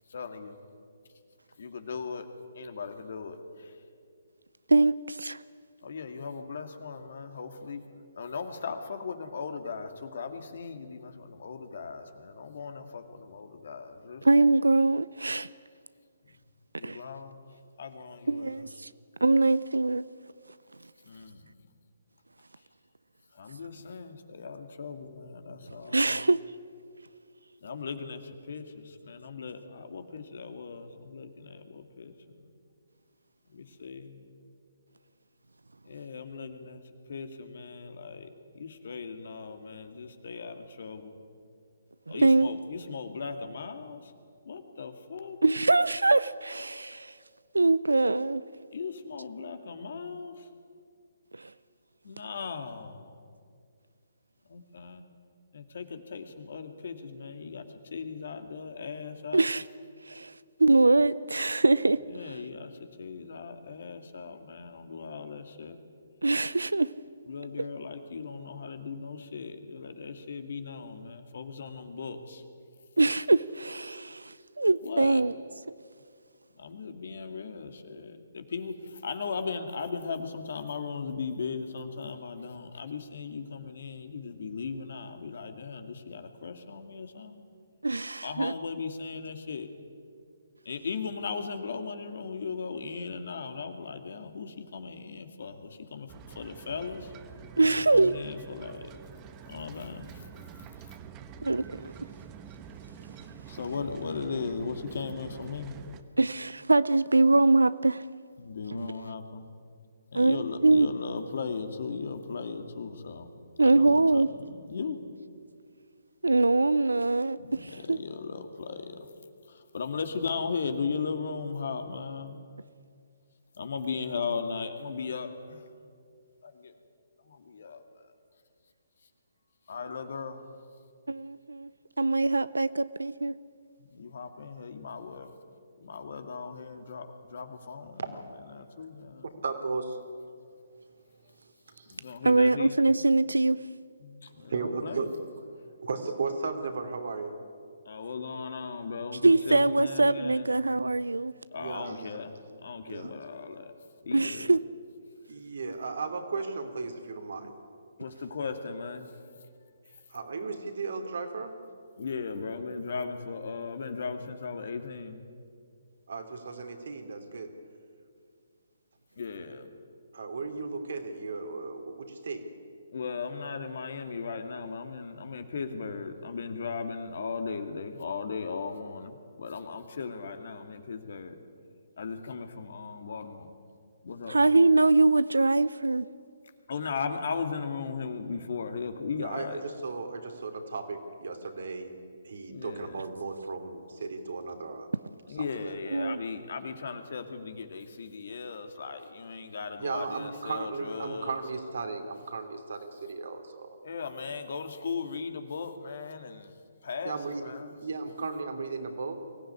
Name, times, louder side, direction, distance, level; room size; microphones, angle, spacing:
voice 1, 0.1-0.6 1.6-2.3 2.5-3.7 5.8-7.8 8.2-14.3 16.8-17.4 17.8-18.5 21.1-21.5 23.3-26.0 27.6-28.2 28.5-32.5 33.5-34.2 35.9-36.8 37.1-38.3 38.5-41.1 42.1-44.1 44.5-45.4 48.7-50.4 52.0-53.1 54.5-55.0 55.5-57.7 57.9-59.5 62.1-65.8 67.3-72.4 74.8-75.2 76.6-87.4 88.2-89.7 90.6-96.1 96.3-97.1 97.9-98.9 99.5-100.1 103.1-105.7 108.4-109.5 110.1-113.3 113.6-115.0 117.4-119.1 119.5-122.4 123.6-125.6 126.4-126.7 127.3-127.8 129.7-130.4 133.9-135.3 135.8-138.0 138.5-139.3 141.9-142.8 144.0-145.1 147.9-150.6 151.5-152.4 152.6-153.7 154.0-154.5 158.0-159.1 162.0-165.3 169.2-169.7 172.9-181.4 182.0-183.5 184.0-184.4 186.7-189.6 192.5-193.0 195.3-201.4 203.8-206.5 206.8-207.8, left 5 dB, 60° left, 2.3 m, -37 dB
voice 2, 4.7-5.4 14.2-15.5 16.8-17.0 18.3-18.9 19.2-20.0 25.9-26.4 42.1-42.5 45.4-47.1 47.5-48.4 51.4-51.5 59.3-59.6 60.1-60.3 60.6-62.0 62.3-62.4 66.2-66.9 73.0-75.3 87.8-88.5 97.6-98.2 101.4-101.9 106.2-108.0 108.7-108.9 110.1-110.9 113.6-114.3 116.2-118.0 131.1-131.7 132.0-133.4 142.2-143.6 149.2-151.3 154.1-154.6 184.3-186.1 195.9-196.2, right 2 dB, 85° right, 0.5 m, -23 dB
sound 1, 96.1-106.0, right 8 dB, 25° right, 1.3 m, -47 dB
voice 3, 139.4-140.0 141.7-142.0 144.3-145.1 145.8-147.3 151.6-152.2 152.9-153.1 155.3-157.5 160.1-161.5 166.1-167.5 170.1-172.4 189.2-191.9 192.2-194.9 195.4-195.7 199.8-203.8 207.0-207.5 207.8-209.2, right 4 dB, 65° right, 3.0 m, -35 dB
23.5 x 16.5 x 9.8 m
figure-of-eight pair, 140°, 0 cm